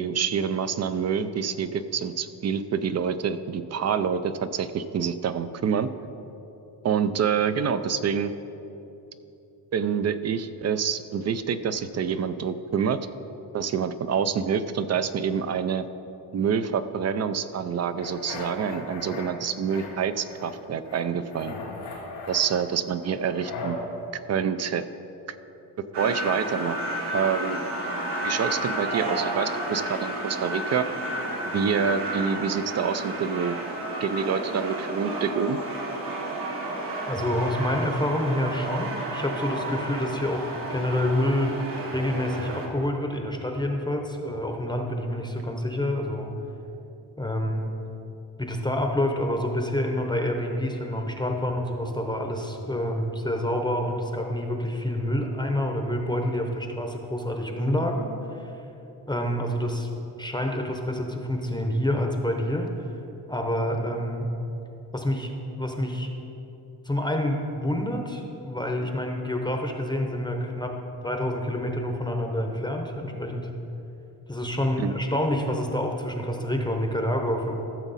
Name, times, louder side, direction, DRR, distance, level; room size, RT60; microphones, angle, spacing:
voice 1, 0.0-5.9 6.8-8.3 9.7-13.0 13.5-15.9 16.3-21.6 22.3-23.8 24.3-24.8 26.0-26.8 27.1-27.6 28.2-30.9 31.4-33.6 34.0-35.6 74.8-74.9, right 7 dB, 40° right, 12 dB, 0.4 m, -27 dB
sound 1, 18.0-19.3 19.7-20.6 20.9-23.8, left 3 dB, 90° left, 2.3 m, -38 dB
sound 2, 25.9-42.7, right 1 dB, 70° right, 2.0 m, -32 dB
voice 2, 37.1-41.6 41.9-46.3 47.2-47.7 48.4-58.5 59.1-59.9 60.2-62.7 63.3-64.3 64.9-65.3 65.6-66.1 66.8-70.8 71.0-73.5 74.3-77.5, left 1 dB, 10° left, 2 dB, 0.8 m, -27 dB
14.0 x 7.1 x 4.1 m, 3.0 s
cardioid pair, 130°, 41 cm